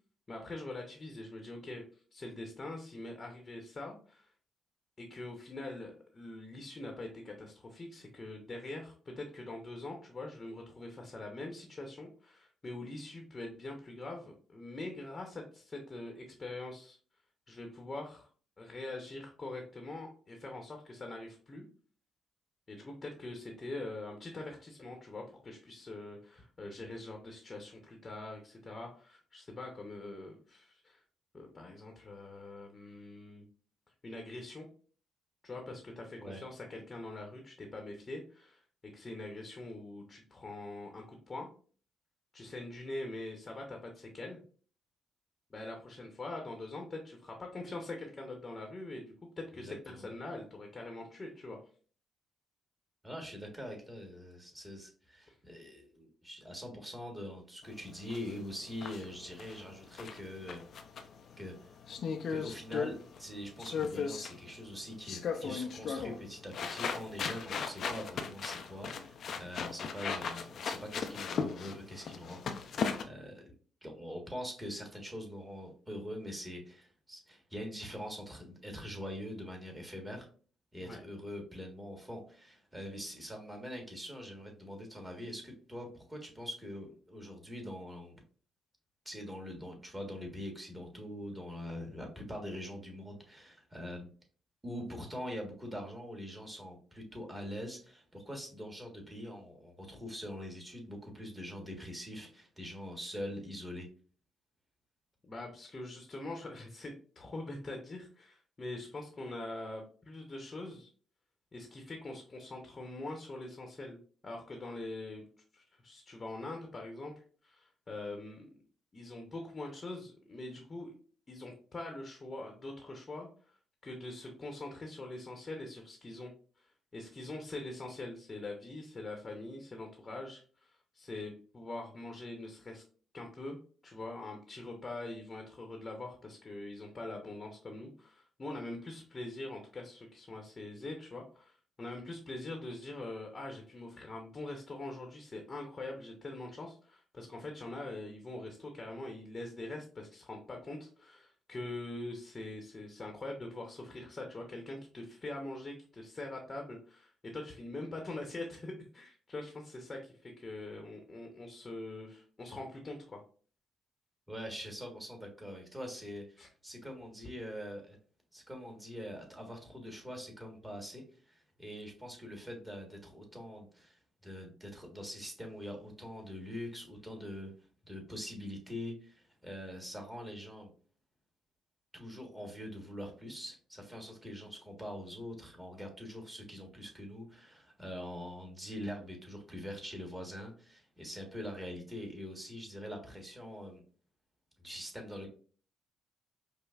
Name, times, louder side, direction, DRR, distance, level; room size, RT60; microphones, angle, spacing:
voice 1, 0.3-4.3 5.0-17.0 17.5-18.3 18.6-21.6 22.7-31.0 31.3-33.5 34.0-34.7 35.4-41.5 42.3-44.4 45.5-51.6 55.3-55.4 80.8-81.0 105.3-110.9 111.5-115.2 115.5-118.5 118.9-120.9 121.3-123.6 123.8-126.3 126.6-126.7 126.9-132.8 133.1-133.6 133.8-163.2 166.4-166.5, left 2 dB, 35° left, 2 dB, 0.8 m, -44 dB
voice 2, 49.6-50.1 53.0-60.6 61.4-61.7 62.3-73.5 73.8-80.2 80.7-88.2 89.0-94.1 94.6-103.9 164.3-168.0 168.3-177.5 177.8-180.7 181.9-193.8 194.6-195.3, equal, 15° right, 1 dB, 1.4 m, -44 dB
sound 1, 57.7-73.0, left 6 dB, 60° left, 0.4 m, -38 dB
5.1 x 2.0 x 2.4 m, 0.42 s
hypercardioid pair, 50°, 0 cm